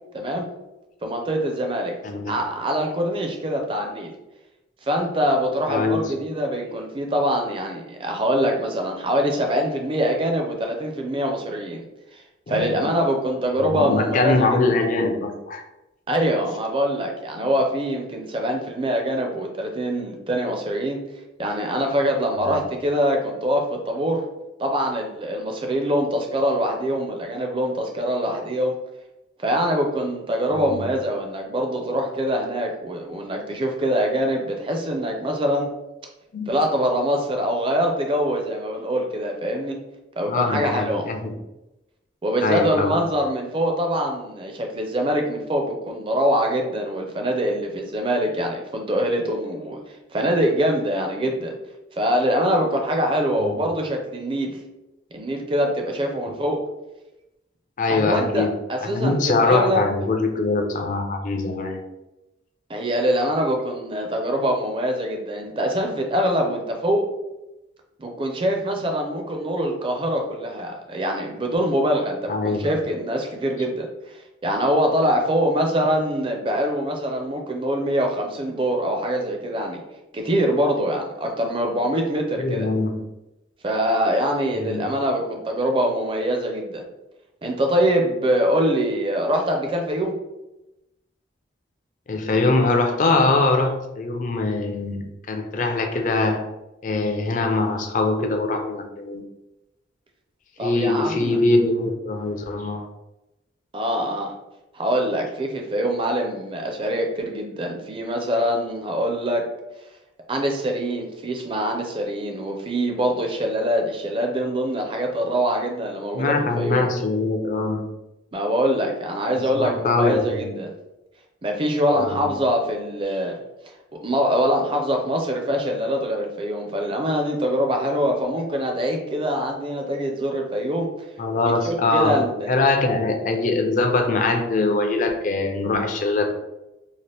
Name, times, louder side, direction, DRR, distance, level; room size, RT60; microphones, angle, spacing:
voice 1, 0.1-0.5 1.0-1.9 2.3-4.1 4.8-11.8 12.1-12.2 12.5-14.6 16.1-21.0 21.4-24.2 24.6-28.7 29.4-35.7 36.5-39.8 40.2-41.1 42.2-49.8 50.1-51.5 51.9-54.6 55.1-56.6 57.9-59.8 62.7-67.0 68.0-79.8 80.1-82.7 83.6-86.8 87.4-90.1 100.6-101.4 103.7-104.3 104.7-109.5 110.3-116.9 118.3-120.7 121.4-123.4 124.0-130.9 131.4-132.5, equal, 30° right, 2 dB, 0.4 m, -24 dB
voice 2, 5.7-6.1 12.5-12.7 13.6-15.6 17.4-17.5 22.5-22.6 30.5-30.8 36.3-36.5 40.3-41.3 42.4-43.0 53.4-53.5 57.8-58.5 58.9-61.8 72.3-72.7 82.4-83.0 84.6-84.8 92.1-96.4 96.8-99.2 100.6-102.9 116.1-117.9 119.5-120.6 122.0-122.3 131.2-136.3, left 3 dB, 45° left, 4 dB, 0.4 m, -22 dB
2.8 x 2.4 x 3.2 m, 0.96 s
head